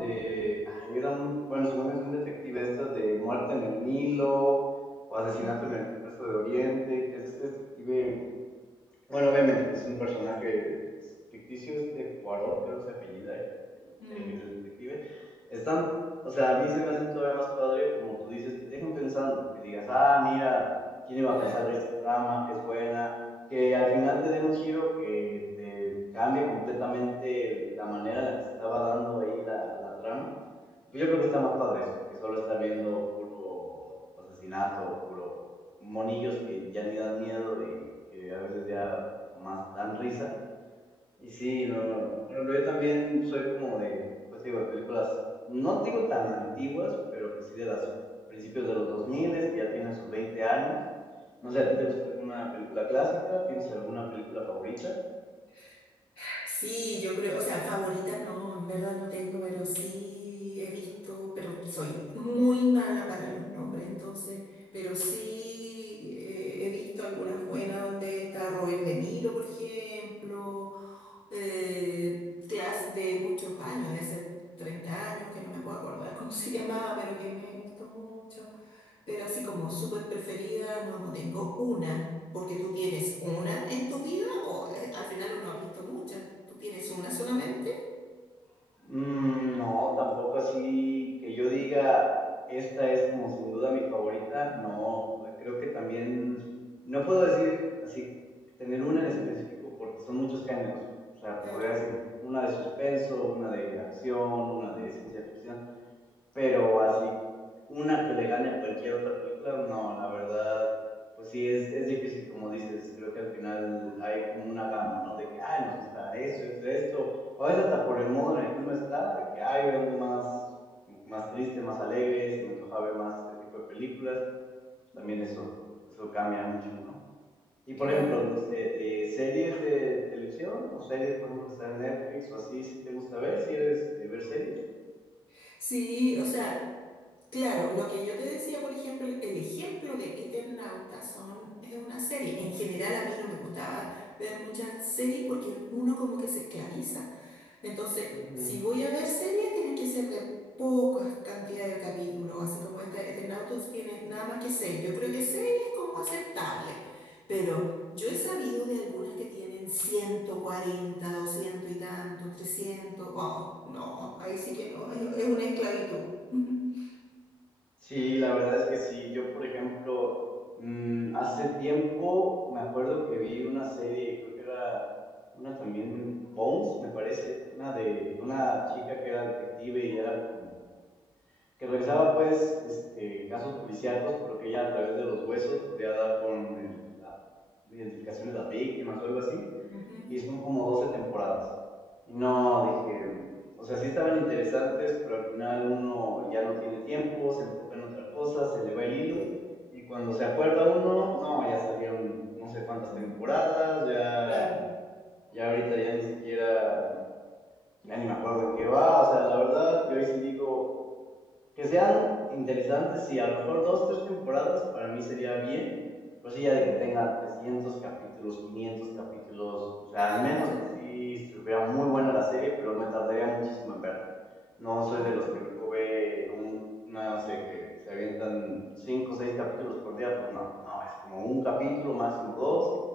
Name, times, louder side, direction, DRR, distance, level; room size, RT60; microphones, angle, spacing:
voice 1, 0.0-4.6 5.1-7.5 7.8-8.2 9.1-10.8 11.5-13.4 14.1-15.2 15.5-15.9 16.2-20.6 21.1-23.1 23.5-30.3 30.9-31.9 32.2-35.4 35.8-39.0 39.3-40.3 41.2-44.1 44.4-45.1 45.4-47.9 48.3-50.8 51.4-55.0 88.9-92.1 92.5-96.4 96.9-98.0 98.6-100.8 101.2-105.6 106.3-107.1 107.7-110.7 111.2-117.1 117.4-120.2 120.9-123.1 123.5-124.2 125.0-125.5 126.0-127.0 127.7-134.6 148.3-148.5 167.8-170.1 170.6-174.8 175.3-180.5 181.6-187.1 187.7-189.4 190.1-191.4 192.1-199.2 199.7-204.5 205.3-207.0 207.8-210.6 211.6-215.7 216.2-219.6 219.9-220.5 220.8-223.9 224.6-226.6 226.9-232.7, equal, 10° left, -6 dB, 1.0 m, -30 dB
voice 2, 14.0-14.4 21.3-21.5 32.7-32.8 51.4-51.8 55.5-55.8 56.2-72.2 72.5-74.2 74.6-87.8 98.9-99.2 101.4-101.6 125.0-125.3 127.8-128.2 135.3-136.6 137.3-150.3 150.6-166.9 189.7-190.1 199.1-199.3 202.9-203.2 204.2-204.6 216.5-216.9 219.9-220.8 224.9-225.3, left 1 dB, 75° left, -7 dB, 1.4 m, -34 dB
3.0 x 2.6 x 4.3 m, 1.5 s
cardioid pair, 95°, 9 cm